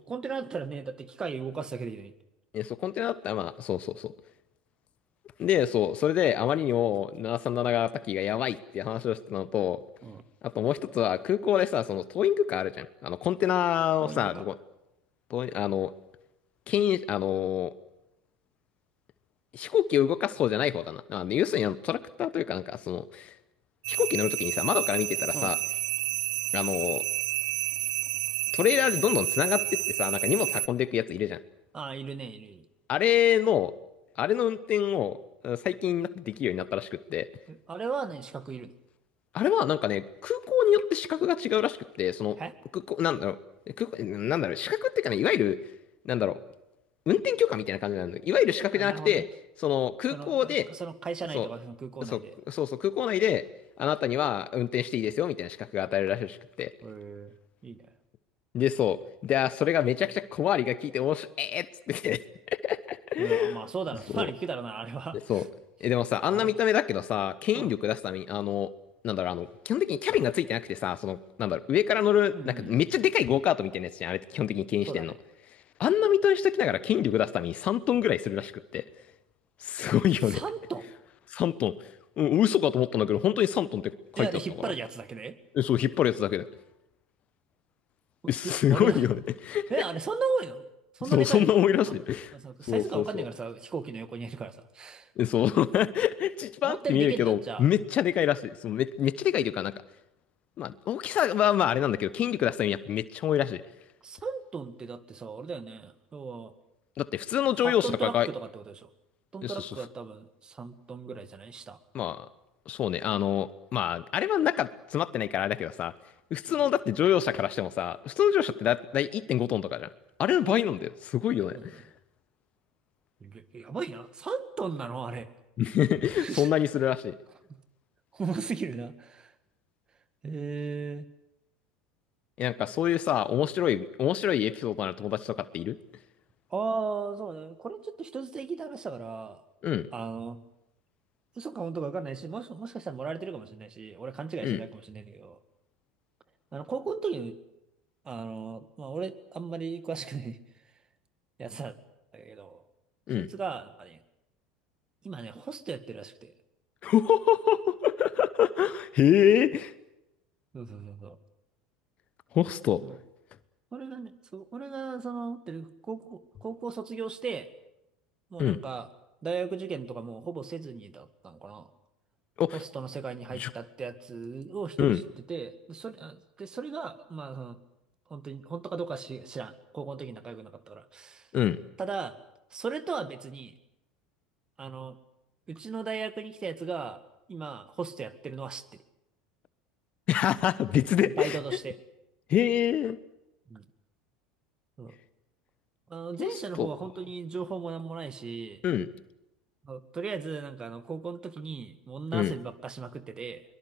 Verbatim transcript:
コンテナだったらね、だって機械を動かすだけでいいのに。いや、そう、コンテナだったら、まあ、そうそうそう。で、そう、それであまりにもななさんなな型機がやばいっていう話をしてたのと、うん、あともう一つは空港でさ、そのトーイングカーあるじゃん。あの、コンテナをさ、どこあの、牽引、あの、飛行機を動かす方じゃない方だな。あの要するにあのトラクターというかなんかその、飛行機乗るときにさ、窓から見てたらさ、うん、あの、トレーラーでどんどん繋がってってさ、なんか荷物運んでいくやついるじゃん。ああ、いるね、いる。あれの、あれの運転を最近になってできるようになったらしくって。あれはね、資格いる。あれはなんかね、空港によって資格が違うらしくって、その、空港、なんだろう、空港、なんだろう、資格っていうかね、いわゆる、なんだろう、運転許可みたいな感じなんだよ。いわゆる資格じゃなくて、その空港で、その会社内とかその空港内で。そう、そうそう、空港内で、あなたには運転していいですよみたいな資格が与えるらしくて。へー、いいね。で、そう。で、それがめちゃくちゃ小回りが効いて面白い、えーっつってて。うん、まあそうだな、小回り効くだろうな、あれは。そう。え、でもさ、あんな見た目だけどさ、牽引力出すために、あの、なんだろう、あの、基本的にキャビンがついてなくてさ、その、なんだろう、上から乗る、なんかめっちゃでかいゴーカートみたいなやつじゃん、あれって基本的に牽引してんの。あんな見た目しときながら筋力出すためにさんトンぐらいするらしくって。すごいよね。さんトン ?さん トン。うん、嘘かと思ったんだけど、本当にさんトンって書いてあったから。引っ張るやつだけで？え、そう、引っ張るやつだけで。すごいよね。え、あれそんな重いの？そんなそう、そんな重いらしい。サイズがわかんないからさ、飛行機の横にいるからさ。そう。ちっぱって見えるけど、めっちゃでかいらしい。そう め, めっちゃでかいというか、なんか、まあ、大きさはまああれなんだけど、筋力出すためにやっぱめっちゃ重いらしい。さんトンってだってさ、あれだよね。要はだって普通の乗用車とかが。トントラックとかってことでしょ。トントラックは多分さんトンぐらいじゃない下。まあ、そうね。あの、まあ、あれは中詰まってないからあれだけどさ、普通のだって乗用車からしてもさ、普通の乗用車ってだいたい いってんごトンとかじゃん。あれの倍なんだよ。すごいよね。やばいな。さんトンなのあれ。そんなにするらしい。重すぎるな。えー。なんかそういうさ、面白い、面白いエピソードの友達とかっている？ああ、そうね。これちょっと一つ的に話したから、うん。あの、嘘か本当か分かんないし、もし、もしかしたら盛られてるかもしれないし、俺勘違いしてないかもしれないんだけど、うん、あの、高校の時に、あの、まあ俺、あんまり詳しくないやつなんだけど、そいつが、なんかね、今ね、ホストやってるらしくて。へえ。そうそうそうそう。ホスト。俺がね、そう俺がその持ってる高校、高校卒業して、もうなんか、大学受験とかもうほぼせずにだったのかな。ホストの世界に入ったってやつを一人知ってて、うん、それでそれが、まあその、本当に、本当かどうか知らん。高校の時に仲良くなかったから。うん、ただ、それとは別に、あの、うちの大学に来たやつが、今、ホストやってるのは知ってる。別でバイトとして。へえ、うん。あの前者の方は本当に情報もなんもないし、うん、とりあえずなんかあの高校の時に女遊びばっかしまくってて、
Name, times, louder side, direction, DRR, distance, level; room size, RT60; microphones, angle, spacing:
voice 1, 0.0-2.1 10.0-10.2 14.0-14.4 25.3-25.6 31.7-32.6 37.5-38.7 42.4-42.5 48.8-49.3 50.1-52.3 56.8-57.3 57.6-57.8 63.2-65.5 66.2-66.5 67.5-67.7 72.3-72.8 74.8-75.1 80.3-80.9 84.2-85.4 88.2-89.0 89.7-90.6 90.9-91.5 91.9-92.0 92.3-95.1 96.6-97.7 104.0-106.5 107.6-108.9 109.3-111.8 116.6-116.7 121.5-121.8 123.2-125.3 126.2-126.5 127.5-127.6 128.1-129.3 130.2-131.0 136.5-139.4 139.9-140.4 141.4-145.4 146.5-147.4 148.1-150.4 151.4-151.8 152.1-152.6 153.2-154.0 155.0-156.3 160.5-161.2 162.8-163.0 163.7-167.5 168.3-168.9 169.2-171.7 172.5-175.0 175.3-177.6 178.1-181.3 181.8-182.2 182.5-183.5 184.6-185.0 185.5-187.0 187.3-188.8 191.0-191.8 193.5-193.6 194.8-194.9 195.9-198.6 199.6-203.4, right 5 dB, 25° right, 14 dB, 2.0 m, -36 dB
voice 2, 2.5-4.1 5.4-9.8 10.4-14.6 15.3-15.9 16.7-17.7 19.5-23.3 23.9-25.6 26.5-27.0 28.5-31.4 32.9-33.7 34.2-35.2 35.4-37.3 39.3-42.4 42.7-43.4 43.8-45.6 46.0-46.4 47.1-49.2 49.6-50.7 51.3-51.5 52.0-52.2 52.5-53.4 53.8-56.7 58.5-59.0 59.2-62.2 62.5-63.6 64.1-64.3 65.3-65.4 65.8-68.7 69.0-75.1 75.8-78.8 79.6-80.4 81.3-81.7 82.2-83.8 84.1-84.3 85.5-86.5 88.3-89.7 91.1-92.3 92.7-93.2 95.2-99.7 100.6-103.6 107.0-108.3 109.4-109.7 111.9-112.3 112.7-115.9 116.3-119.9 120.2-121.8 125.6-127.1 132.4-135.8 139.6-139.9 144.4-144.6 153.1-153.3 156.8-159.7 162.3-162.8 168.4-168.6 172.4-172.6 173.3-173.5 174.8-175.0 181.3-181.6 190.1-191.4 192.3-193.0 196.2-196.7 198.6-198.9 202.1-202.3, left 10 dB, 40° left, 18 dB, 1.0 m, -26 dB
sound 1, 23.8-30.7, right 19 dB, 70° right, 0.9 m, -30 dB
23.5 x 22.5 x 8.1 m, 0.88 s
hypercardioid pair, 80°, 3 cm